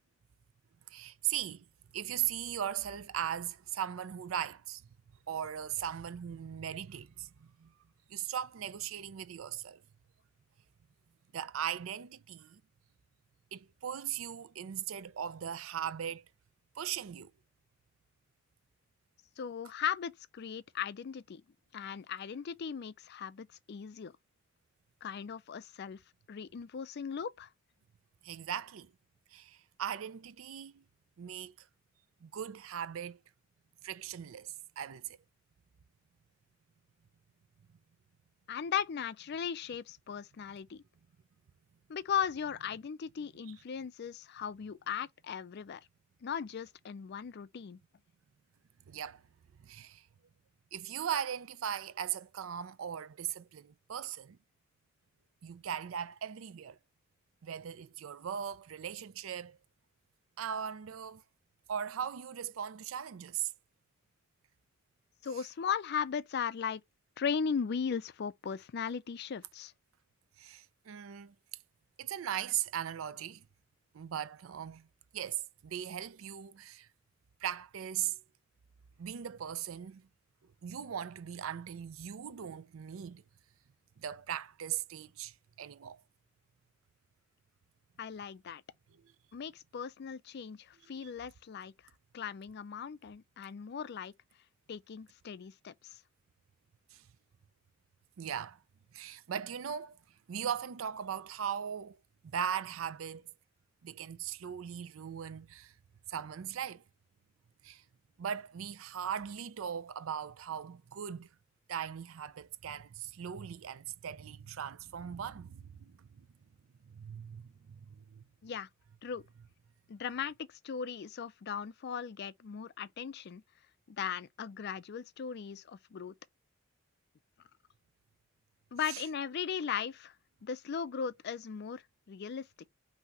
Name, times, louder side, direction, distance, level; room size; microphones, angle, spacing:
voice 1, 0.9-1.7 1.9-4.8 5.3-7.7 8.1-9.8 11.3-12.6 13.5-16.2 16.8-17.3 28.2-28.9 29.3-30.8 31.2-31.6 32.2-33.2 33.8-35.2 43.5-43.6 48.9-49.2 49.6-50.1 50.7-54.4 55.4-56.8 57.4-59.6 60.4-61.2 61.7-63.5 65.3-65.4 70.4-71.3 72.0-73.4 73.9-74.9 75.1-76.9 77.4-78.2 79.0-80.1 80.6-83.2 84.0-86.0 88.9-89.1 90.9-91.1 96.9-97.0 98.2-98.6 98.9-100.0 100.3-102.0 102.2-103.3 103.8-105.7 106.1-106.8 107.6-107.8 108.2-111.3 111.7-116.3 116.8-118.2 128.9-129.0, right 9 dB, 85° right, 0.4 m, -39 dB
voice 2, 19.4-21.4 21.7-24.1 25.0-26.0 26.3-27.5 38.5-40.8 41.9-45.9 46.2-47.8 65.2-66.8 67.2-69.7 88.0-88.6 89.3-91.7 92.1-94.1 94.7-96.0 118.4-118.7 119.0-119.2 119.9-123.4 123.9-126.1 128.7-130.1 130.4-131.8 132.1-132.5, left 7 dB, 55° left, 0.4 m, -37 dB
5.7 x 2.8 x 2.9 m
head